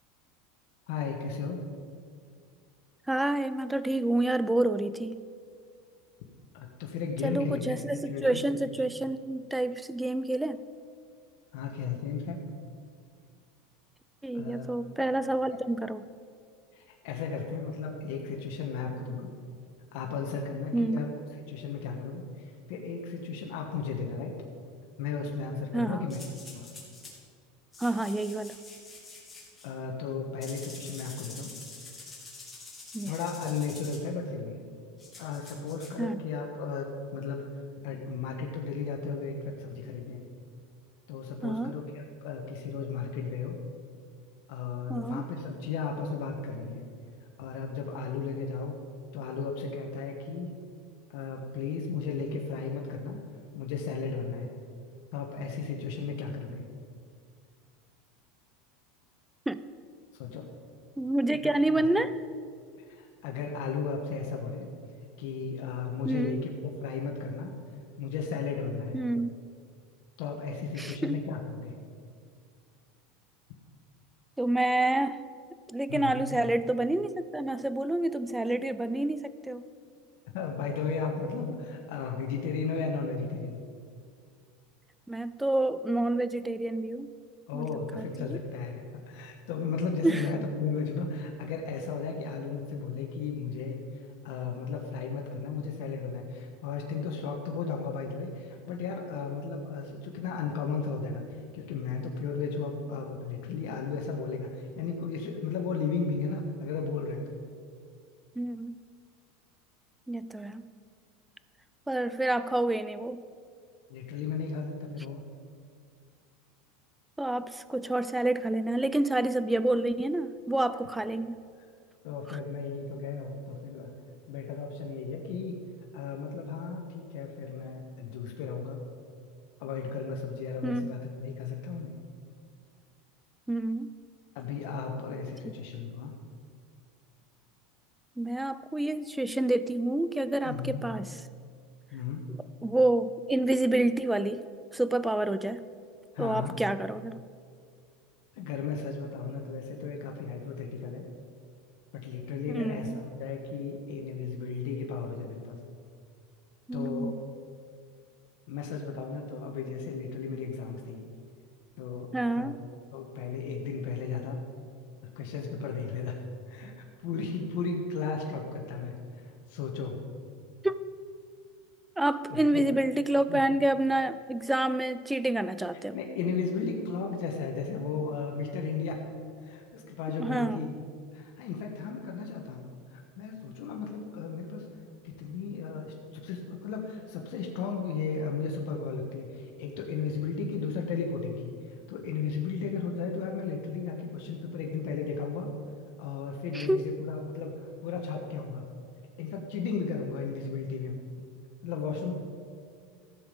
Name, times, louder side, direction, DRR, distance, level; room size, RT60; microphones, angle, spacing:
voice 1, 0.9-1.6 6.5-7.8 8.0-8.4 8.9-9.0 11.5-12.4 14.3-14.7 15.0-15.1 15.5-15.6 16.7-19.3 19.9-21.1 21.5-24.3 25.0-26.2 26.5-26.7 29.6-31.5 33.1-34.6 35.2-37.5 37.8-40.3 41.1-43.6 44.5-46.8 47.4-48.8 49.1-50.6 51.1-53.2 53.5-54.5 55.1-56.7 60.2-60.5 61.8-61.9 62.9-64.7 65.2-67.5 68.0-69.0 70.2-71.8 75.9-76.4 80.3-83.6 87.5-107.4 113.9-115.2 122.0-123.9 124.3-125.6 125.9-128.8 129.6-132.0 134.3-136.1 140.4-140.9 141.9-142.3 146.1-146.6 148.4-151.1 151.9-155.6 156.7-157.1 158.5-161.0 161.8-162.6 162.9-164.4 165.1-170.1 172.3-172.8 173.3-173.4 175.9-179.0 179.4-180.8 181.1-184.7 185.0-195.5 196.0-198.7 199.2-201.1 201.6-202.1, left 5 dB, 65° left, 1 dB, 1.4 m, -35 dB
voice 2, 3.1-5.2 7.2-10.6 14.2-16.1 20.7-21.0 25.7-26.1 27.8-28.5 32.9-33.1 36.0-36.2 41.4-41.8 44.9-45.2 59.5-59.6 61.0-62.2 66.0-66.4 68.9-69.4 70.8-71.2 74.4-75.2 75.7-79.7 85.1-87.1 87.5-87.7 88.0-88.4 90.0-90.2 108.4-108.8 110.1-110.6 111.9-113.2 117.2-121.4 130.6-130.9 133.5-133.9 138.2-141.2 142.6-144.4 144.7-145.6 146.2-147.2 152.5-153.0 156.7-157.2 162.1-162.6 170.6-170.8 172.0-176.0 180.2-180.7 196.5-196.8, right 1 dB, 5° right, 14 dB, 0.4 m, -28 dB
sound 1, 26.1-27.2 27.7-29.7 30.4-34.0 35.0-36.0, left 3 dB, 15° left, 2.7 m, -47 dB
14.5 x 7.3 x 5.3 m, 2.2 s
supercardioid pair, 140°, 0 cm